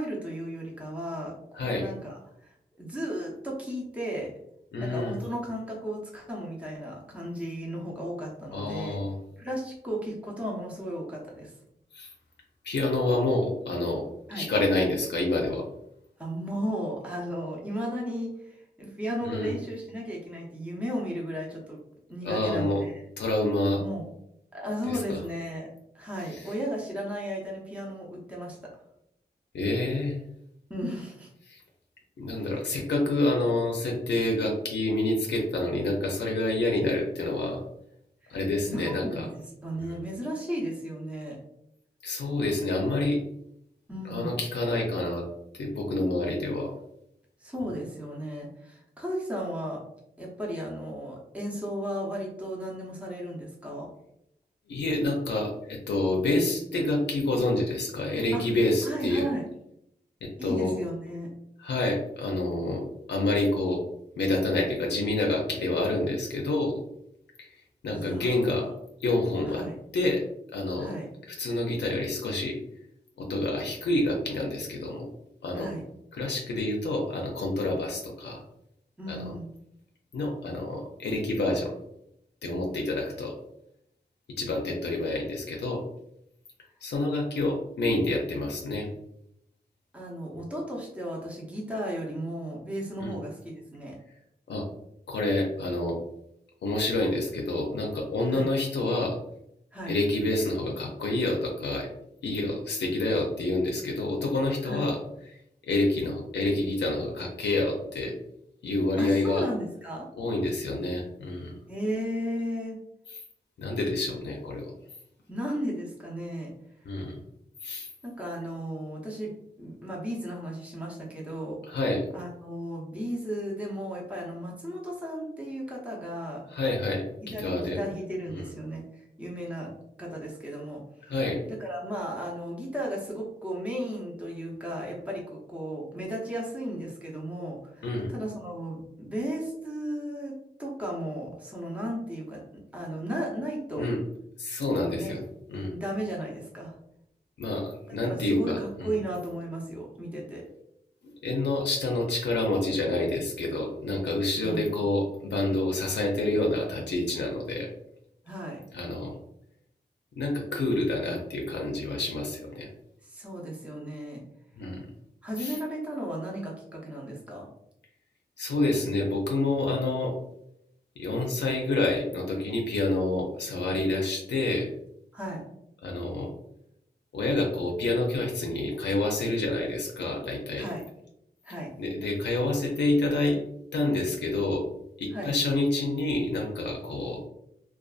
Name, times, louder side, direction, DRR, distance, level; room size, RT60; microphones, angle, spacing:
voice 1, 0.0-1.3 1.6-4.3 4.8-9.0 9.4-11.5 14.3-14.5 16.2-21.8 22.1-23.0 23.8-24.1 24.5-25.7 25.9-28.6 30.7-31.3 32.5-32.7 38.2-38.4 38.6-41.4 43.9-44.3 47.4-49.8 50.2-53.9 58.3-58.4 58.8-59.4 60.4-61.3 67.9-68.7 69.5-69.8 70.8-71.1 75.5-75.8 79.0-79.5 89.9-94.0 98.3-98.5 99.7-100.0 104.6-104.9 109.0-110.1 111.7-112.8 115.3-116.5 118.0-119.3 119.6-121.6 122.1-126.4 127.3-129.7 130.0-131.1 131.4-140.3 140.6-142.4 142.7-143.9 144.9-145.2 145.7-146.7 148.0-150.4 154.4-154.7 158.2-158.6 163.0-164.2 165.2-167.5 175.1-175.5 180.6-180.8 181.4-181.7 185.1-185.3, equal, 5° right, -3 dB, 0.7 m, -35 dB
voice 2, 1.6-1.9 4.7-5.2 8.5-9.2 11.9-12.1 12.6-14.0 14.3-15.6 19.2-19.5 22.2-22.8 23.2-23.8 24.8-25.2 26.3-26.5 29.5-30.2 31.5-31.6 32.2-37.6 38.3-39.3 39.8-40.0 42.0-43.2 44.1-45.2 45.5-46.7 54.7-59.3 60.2-60.7 61.6-62.8 63.1-63.8 64.2-66.8 67.4-67.5 67.8-68.7 69.0-69.6 69.9-70.2 70.5-70.9 71.4-72.6 73.2-75.1 75.4-75.7 76.2-78.4 79.1-79.2 80.1-81.7 82.4-83.3 84.4-85.8 86.8-88.9 93.0-93.1 94.5-94.7 95.1-96.0 96.6-99.2 99.9-101.9 102.2-105.0 105.3-105.4 105.7-108.1 108.6-109.4 110.2-111.5 113.6-114.7 116.9-117.2 117.6-117.9 121.6-122.0 126.5-127.0 127.4-127.8 128.4-128.5 131.1-131.4 137.8-138.1 143.7-144.0 144.4-145.2 145.5-145.7 147.4-148.9 151.0-157.7 158.7-159.1 160.2-162.7 164.6-164.9 165.4-165.6 168.4-170.1 171.0-174.7 175.8-176.3 177.1-180.6 181.8-183.4 183.7-184.6 185.0-187.2, left 2 dB, 90° left, 0 dB, 0.5 m, -28 dB
2.5 x 2.3 x 2.3 m, 0.78 s
wide cardioid pair, 65°, 17 cm